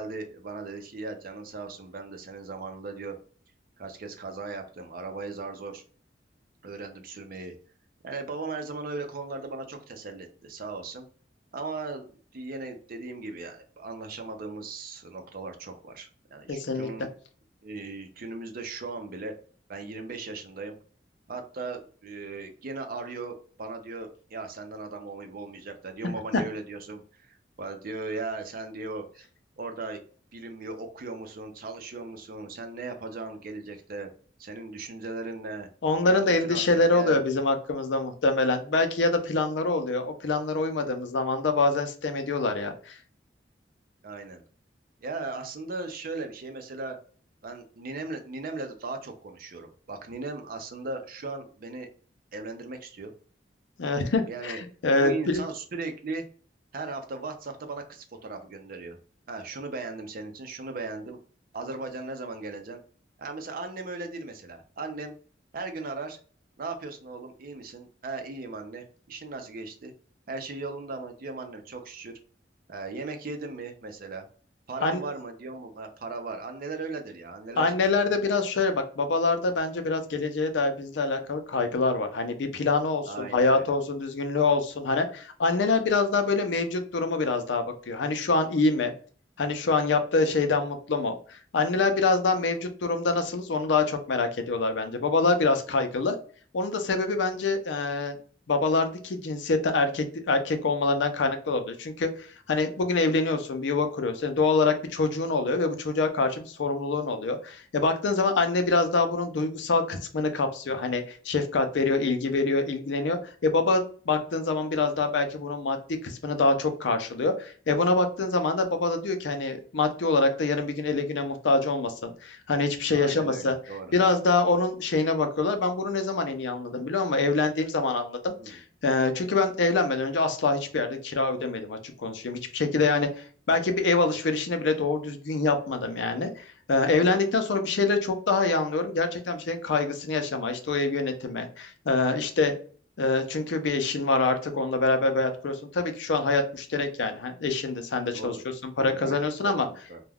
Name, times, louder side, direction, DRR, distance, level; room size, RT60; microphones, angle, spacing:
voice 1, 0.0-3.2 3.8-5.8 6.6-7.5 8.0-11.1 11.5-17.2 17.6-19.3 19.7-20.7 21.3-29.3 29.6-30.0 30.3-34.1 34.4-35.7 36.0-36.6 36.9-37.2 44.0-44.4 45.0-47.0 47.4-51.9 52.3-53.1 54.3-54.6 55.0-56.2 56.7-59.0 59.3-61.2 61.5-62.8 63.2-65.1 65.5-66.2 66.6-69.9 70.3-72.2 72.7-74.3 74.7-77.7 83.1-83.7 122.9-123.9 128.4-128.6 133.6-133.7 137.5-137.6 148.1-148.4 148.8-150.0, right 3 dB, 55° right, 6 dB, 0.5 m, -37 dB
voice 2, 16.5-16.9 26.0-26.4 35.8-42.9 53.8-55.4 74.8-75.0 77.6-88.9 89.4-91.1 91.5-96.1 96.5-98.1 98.5-102.1 102.5-115.8 116.0-123.6 123.9-133.1 133.5-136.3 136.7-142.5 143.0-148.4 148.6-149.7, left 3 dB, 80° left, 7 dB, 0.5 m, -25 dB
2.3 x 2.2 x 3.3 m, 0.43 s
head